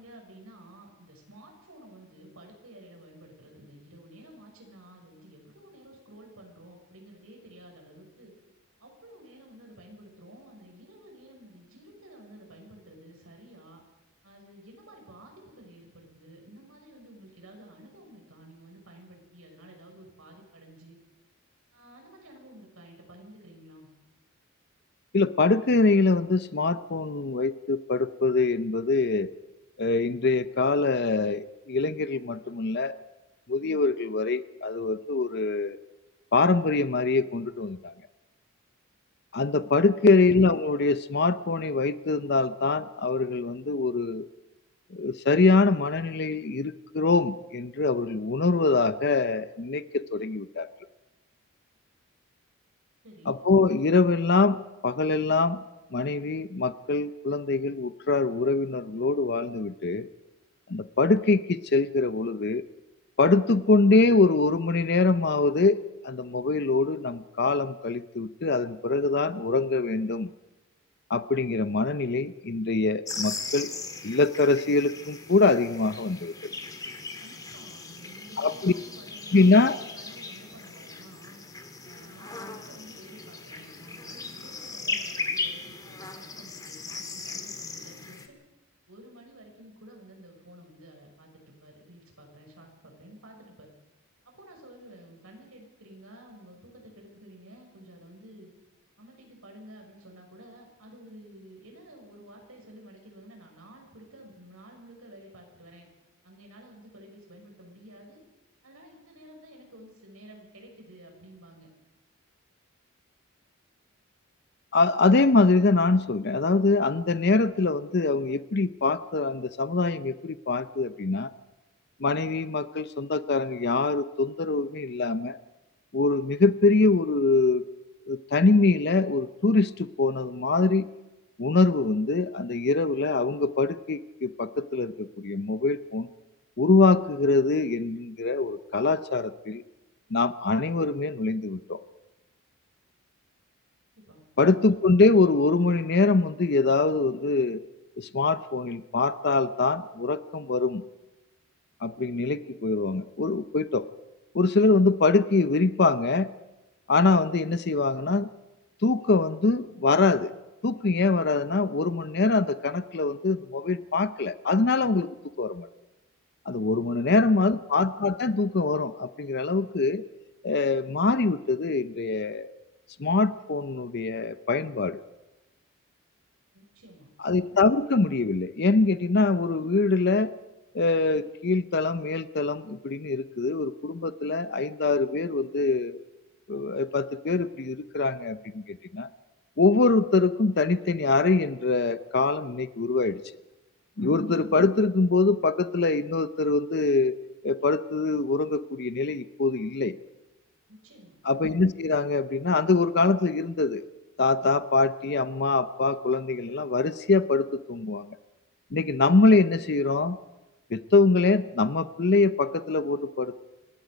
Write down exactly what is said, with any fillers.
அப்டின்னா, இந்த ஸ்மார்ட் ஃபோன வந்து படுக்கை அறையில பயன்படுத்துறதுங்க. இரவு நேரம் ஆச்சுன்னா, அத வந்து எவ்வளோ நேரம் ஸ்க்ரோல் பண்றோம் அப்படிங்கிறதே தெரியாத அளவுக்கு, அவ்வளோ நேரம் வந்து அத பயன்படுத்துறோம். அந்த இரவு நேரம் இந்த இருட்டுல வந்து அத பயன்படுத்துறது சரியா? அது என்ன மாரி பாதிப்புகள் ஏற்படுத்துது? இந்த மாதிரி வந்து உங்களுக்கு ஏதாவது அனுபவம் இருக்கா? நீங்க வந்து பயன்படுத்தி அதனால ஏதாவது ஒரு பாதிப்பு அடைஞ்சு, அ அந்த மாதிரி அனுபவம் இருக்கா? என்ட்ட பகிர்ந்துக்கிறீங்களா? இல்ல படுக்கை அறையில வந்து ஸ்மார்ட் போன் வைத்து படுப்பது என்பது அ இன்றைய கால இளைஞர்கள் மட்டுமல்ல, முதியவர்கள் வரை அது வந்து ஒரு பாரம்பரியம் மாரியே கொண்டுட்டு வந்துட்டாங்க. அந்த படுக்கை அறையில் அவங்களுடைய ஸ்மார்ட் போனை வைத்திருந்தால் தான் அவர்கள் வந்து ஒரு சரியான மனநிலையில் இருக்கிறோம் என்று அவர்கள் உணர்வதாக நினைக்கத் தொடங்கிவிட்டார்கள். சரி. அப்போ இரவெல்லாம், பகலெல்லாம் மனைவி, மக்கள், குழந்தைகள், உற்றார் உறவினர்களோடு வாழ்ந்துவிட்டு, அந்த படுக்கைக்கு செல்கிற பொழுது, படுத்துக்கொண்டே ஒரு 1 மணி நேரமாவது அந்த மொபைலோடு நம் காலம் கழித்துவிட்டு, அதன் பிறகுதான் உறங்க வேண்டும். அப்படிங்கிற மனநிலை இன்றைய மக்கள் இல்லத்தரசிகளுக்கும் கூட அதிகமாக வந்துவிட்டது. கண்டிப்பா. அது அப்படி ரொம்ப எப்படின்னா ஏற்படுத்துற பிரச்சனைன்னு சொல்லலாம். ஏன்னா, அ நானுமே வந்து கேள்விப்பட்டேன். நம்ம வந்து இரவு நேரம் வந்து அதிகமா வந்து பார்க்கும்போது, சில பேருக்கு ஒரு மணி வரைக்கும் கூட வந்து அந்த ஃபோன வந்து பார்த்துட்டு இருப்பாரு. ரீல்ஸ் பார்க்குறேன், ஷார்ட்ஸ் பார்க்குறேன்னு பார்த்துட்டு இருப்பாரு. அப்போ நான் சொல்லுவேன், "உங்க கண்ண கெடுத்துக்கிறீங்க, உங்க தூக்கத்த கெடுத்துக்கிறீங்க. கொஞ்சம் அத வந்து அமத்திட்டு படுங்க" அப்படின்னு சொன்னா கூட, அது ஒரு என்ன ஒரு வார்த்தைய சொல்லி மடக்கிருவாங்கன்னா, "நான் நாள் முழுக்க நாள் முழுக்க வேலை பார்த்துட்டு வரேன். அங்க என்னால வந்து தொலைபேசி பயன்படுத்த முடியாது. அதனால இந்த நேரம் தான் எனக்கு வந்து ஸ் நேரம் கிடைக்குது" அப்படிம்பாங்க. அ அதே மாதிரி தான் நானும் சொல்றேன். அதாவது அந்த நேரத்துல வந்து அவங்க எப்படி பார்க்க அந்த சமுதாயம் எப்படி பார்க்குது அப்படின்னா, மனைவி, மக்கள், சொந்தக்காரங்க யாரு தொந்தரவுமே இல்லாம, ஒரு மிகப்பெரிய ஒரு தனிமையில ஒரு டூரிஸ்ட் போனது மாதிரி உணர்வு வந்து அந்த இரவுல அவங்க படுக்கைக்கு பக்கத்துல இருக்கக்கூடிய மொபைல் ஃபோன் உருவாக்குகிறது என்கிற ஒரு கலாச்சாரத்தில் நாம் அனைவருமே நுழைந்து விட்டோம். கண்டிப்பா. படுத்துக்கொண்டே ஒரு 1 மணி நேரம் வந்து ஏதாவது வந்து ஸ்மார்ட் போனில் பார்த்தால் தான் உறக்கம் வரும் அப்படிங்கிற நிலைக்கு போயிருவாங்க. ஒரு போய்ட்டோம். ஒரு சிலர் வந்து படுக்கைய விரிப்பாங்க. ஆனா வந்து என்ன செய்வாங்கன்னா, தூக்கம் வந்து வராது. தூக்கம் ஏன் வராதுன்னா, ஒரு மணி நேரம் அந்த கணக்குல வந்து மொபைல் பார்க்கல. அதனால அவங்களுக்கு தூக்கம் வர மாட்டேங்குது. அது ஒரு மணி நேரமாவது பார்த்தா தான் தூக்கம் வரும். அப்படிங்கிற அளவுக்கு அ மாறிவிட்டது இன்றைய ஸ்மார்ட் போனுடைய பயன்பாடு. நிச்சயமா. அதை தவிர்க்க முடியவில்லை. ஏன்னு கேட்டீங்கன்னா, ஒரு வீடுல அ கீழ்த்தளம், மேல்தளம் இப்படின்னு இருக்குது. ஒரு குடும்பத்துல ஐந்து, ஆறு பேர் வந்து அ பத்து பேர் இப்படி இருக்கிறாங்க அப்படின்னு கேட்டீங்கன்னா, ஒவ்வொருத்தருக்கும் தனித்தனி அறை என்ற காலம் இன்னைக்கு உருவாயிடுச்சு. ஒருத்தர் படுத்திருக்கும்போது பக்கத்துல இன்னொருத்தர் வந்து அ படுத்து உறங்கக்கூடிய நிலை இப்போது இல்லை. நிச்சயமா. அப்ப என்ன செய்றாங்க அப்படின்னா, அந்த ஒரு காலத்துல இருந்தது. தாத்தா, பாட்டி, அம்மா, அப்பா, குழந்தைகள் எல்லாம் வரிசையா படுத்து தூங்குவாங்க. இன்னைக்கு நம்மளே என்ன செய்றோம்? பெத்தவங்களே நம்ம பிள்ளைய பக்கத்துல போட்டு படுத்து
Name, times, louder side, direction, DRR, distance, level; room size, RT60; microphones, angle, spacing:
voice 1, 0.0-8.3 8.8-13.8 14.2-21.0 21.7-23.9 40.0-40.3 53.0-53.4 77.2-81.4 81.8-88.4 88.9-93.7 94.2-98.5 99.0-105.9 106.2-108.2 108.6-111.7 143.9-144.2 166.7-167.4 176.5-177.1 200.7-201.2, right 1 dB, 85° right, 2 dB, 6.3 m, -51 dB
voice 2, 25.1-29.3 29.8-32.9 33.5-35.8 36.3-37.9 39.3-44.3 44.9-50.7 53.3-54.6 54.8-55.6 55.9-60.1 60.7-62.6 63.2-65.8 66.0-70.3 71.1-73.7 74.0-76.3 78.4-78.7 79.3-79.7 114.7-121.3 122.0-125.4 125.9-127.6 128.1-130.8 131.4-136.1 136.6-139.6 140.1-141.8 144.4-147.6 148.0-150.8 151.8-153.9 154.3-156.3 156.9-158.3 158.8-160.3 160.6-165.1 165.4-165.7 166.5-170.0 170.4-172.5 173.0-175.0 177.2-180.3 180.7-186.0 186.5-189.1 189.6-193.2 194.0-197.1 197.4-199.9 201.3-203.8 204.2-208.2 208.7-210.2 210.7-213.4, left 3 dB, 50° left, 14 dB, 0.6 m, -24 dB
sound 1, 73.1-88.3, left 4 dB, 15° left, 2.0 m, -38 dB
25.5 x 20.5 x 5.2 m, 1.1 s
head